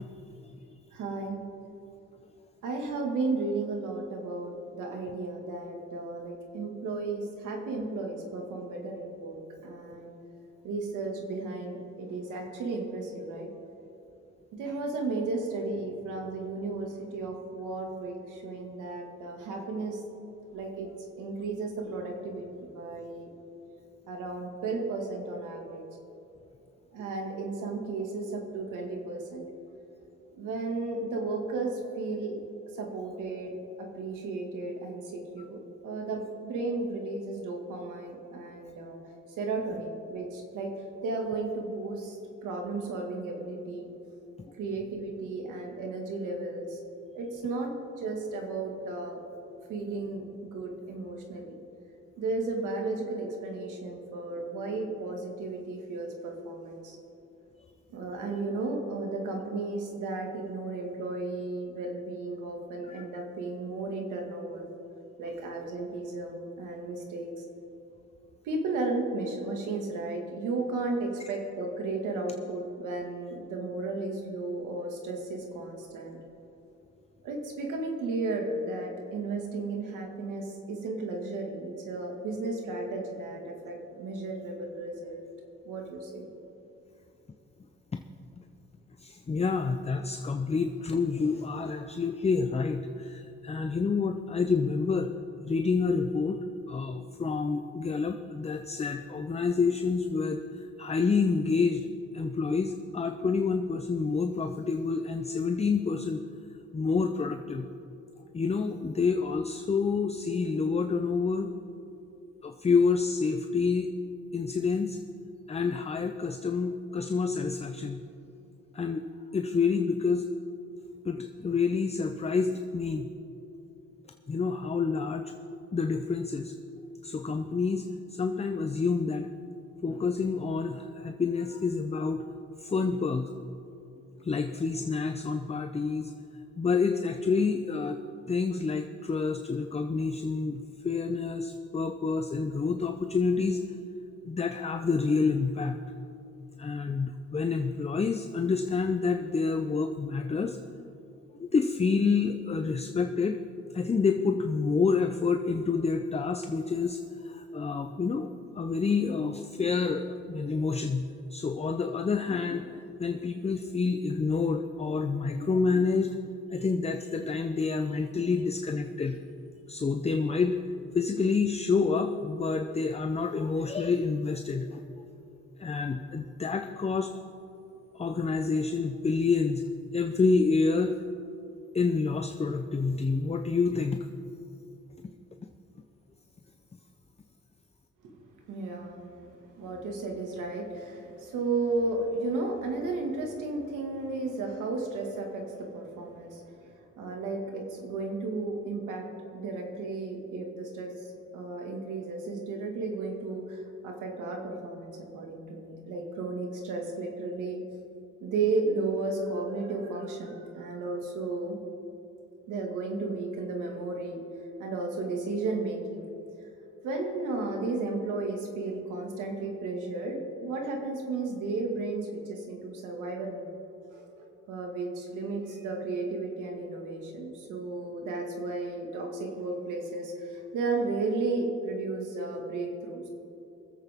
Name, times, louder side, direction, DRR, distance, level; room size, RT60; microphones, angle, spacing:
voice 1, 0.9-1.4 2.6-10.1 10.6-13.5 14.5-20.0 20.5-20.9 21.2-23.3 24.1-25.8 26.9-29.5 30.3-32.4 32.7-33.5 33.8-39.0 39.4-40.7 41.0-43.9 44.5-46.8 47.1-49.2 49.7-51.6 52.2-57.0 57.9-64.6 65.2-67.3 68.4-76.2 77.2-85.2 85.7-86.3 188.5-196.4 197.0-199.1 199.3-201.1 201.3-207.6 208.2-211.6 212.5-214.2 214.6-216.0 216.8-223.5 223.9-233.0, right 3 dB, 85° right, 2 dB, 2.1 m, -34 dB
voice 2, 89.0-95.1 95.4-100.4 100.8-101.9 102.1-106.2 106.7-107.7 108.3-111.5 112.4-113.9 114.3-115.0 115.5-118.0 118.7-120.3 121.0-123.1 124.3-125.3 125.7-126.5 127.0-129.3 129.8-132.3 132.6-133.3 134.2-136.1 136.6-138.0 138.3-143.6 144.2-145.8 146.6-150.6 151.4-153.4 153.7-162.7 163.0-166.2 166.5-169.2 169.7-170.6 170.9-174.8 175.6-177.1 177.9-179.6 179.9-181.0 181.7-184.0, left 4 dB, 20° left, 6 dB, 0.6 m, -28 dB
23.5 x 8.0 x 3.6 m, 2.8 s
cardioid pair, 90°, 30 cm